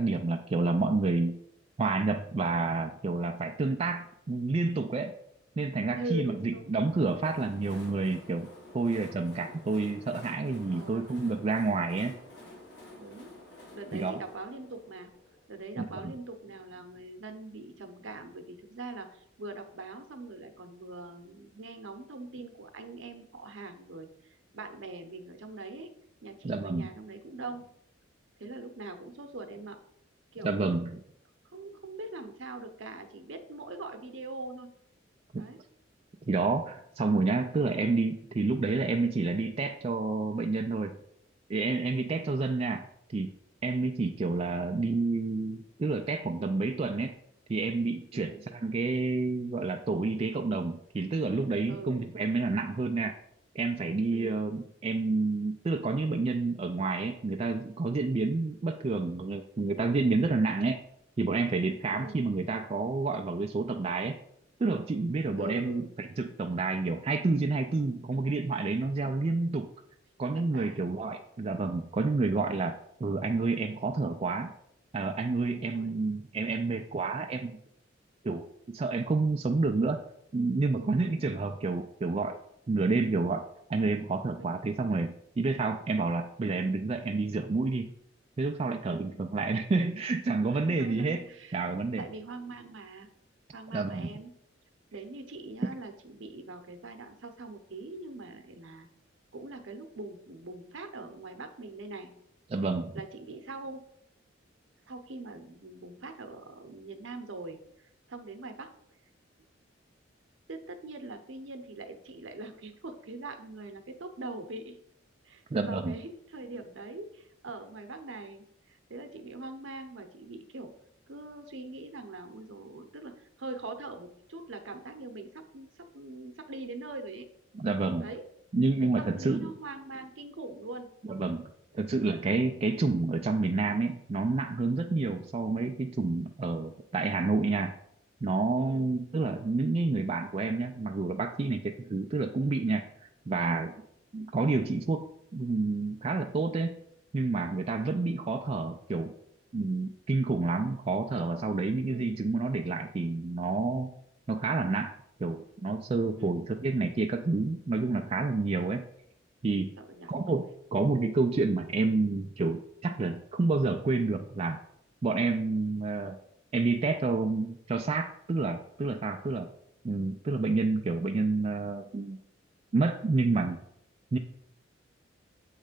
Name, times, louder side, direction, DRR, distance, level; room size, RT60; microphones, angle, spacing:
voice 1, 0.0-1.4 1.8-5.1 5.6-8.5 8.7-12.2 13.9-14.2 15.9-16.1 26.4-26.9 30.4-31.0 35.3-35.4 36.3-41.0 41.5-42.8 43.1-43.3 43.6-47.1 47.5-48.3 48.6-53.1 53.6-60.8 61.2-64.2 64.6-69.7 70.2-72.8 73.0-74.5 74.9-77.6 78.2-80.0 80.3-82.4 82.7-87.9 88.4-91.2 91.5-92.1 93.7-94.1 102.5-103.0 115.5-115.9 127.5-128.1 128.5-129.5 131.1-137.7 138.2-143.8 144.1-145.1 145.3-146.8 147.1-149.1 149.5-153.9 154.3-154.9 155.2-158.8 159.4-159.7 160.1-160.4 160.7-164.6 165.0-166.2 166.5-169.5 169.8-172.2 172.7-173.6 174.1-174.2, right 3 dB, 30° right, 4 dB, 0.3 m, -29 dB
voice 2, 6.0-6.7 10.5-11.1 13.0-13.3 13.7-15.1 15.5-25.9 26.2-27.7 28.4-29.8 30.3-30.7 31.5-34.7 35.4-35.6 48.1-48.5 51.7-52.1 54.1-54.4 61.9-62.2 65.4-65.9 69.0-69.1 70.3-70.8 75.5-75.9 80.7-81.4 84.4-84.5 88.9-89.2 90.5-91.6 92.0-93.1 93.5-94.3 94.9-98.9 99.3-102.1 102.9-103.9 104.9-108.7 110.5-114.8 115.2-120.7 121.1-125.7 125.9-127.3 128.0-128.2 129.0-130.9 138.6-138.9 147.7-147.9 151.9-152.2 156.2-156.5 159.8-160.1, right 2 dB, 80° right, 7 dB, 0.8 m, -42 dB
Train, 6.6-16.2, left 1 dB, 60° left, 1.5 m, -51 dB
7.3 x 3.2 x 5.1 m, 0.74 s
head